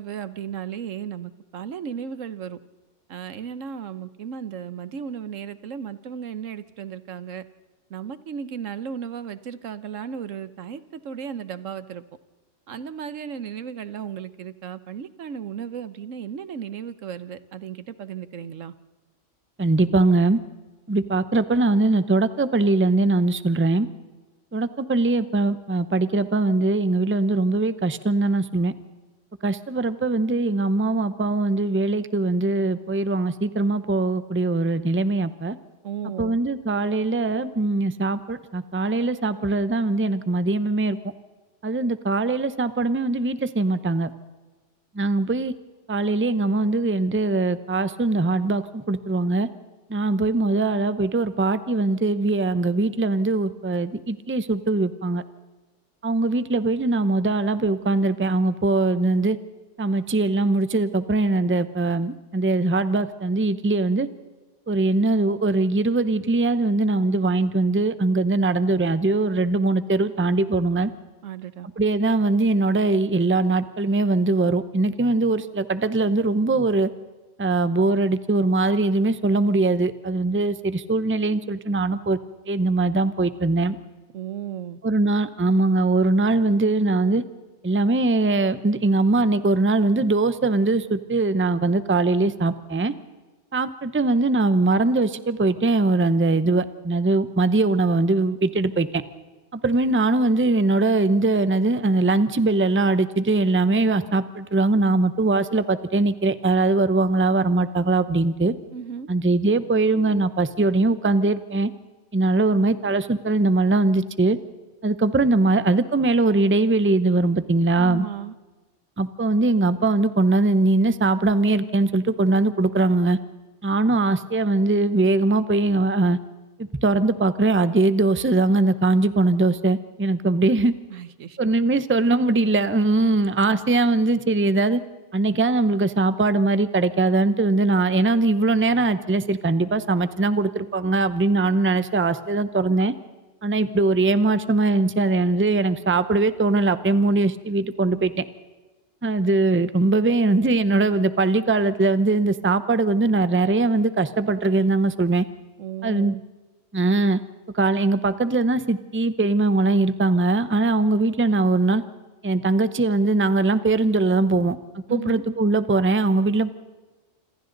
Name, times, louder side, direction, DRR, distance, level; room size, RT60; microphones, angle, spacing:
voice 1, 0.0-2.6 3.1-7.4 7.9-12.0 12.7-18.7 35.8-36.4 71.2-71.7 84.1-84.8 108.7-109.1 115.5-115.6 117.8-118.3 130.9-131.5 155.6-156.2 164.9-165.2, right 8 dB, 90° right, 14 dB, 1.3 m, -35 dB
voice 2, 19.6-20.4 20.9-23.9 24.5-28.7 29.4-35.6 36.2-41.0 41.6-44.1 44.9-45.5 45.9-49.5 49.9-55.2 56.0-59.4 59.8-64.1 64.7-70.9 71.8-76.9 77.4-82.2 82.5-83.8 84.8-87.2 87.6-92.9 93.5-99.0 99.5-108.5 109.1-111.7 112.1-114.4 114.8-118.1 119.0-123.2 123.6-126.2 126.6-130.7 131.4-134.8 135.1-142.9 143.4-148.2 149.0-155.2 155.8-156.1 156.7-157.2 157.5-161.8 162.2-164.6 164.9-166.5, right 2 dB, 15° right, 13 dB, 0.6 m, -21 dB
27.5 x 26.5 x 4.0 m, 1.2 s
omnidirectional pair, 1.3 m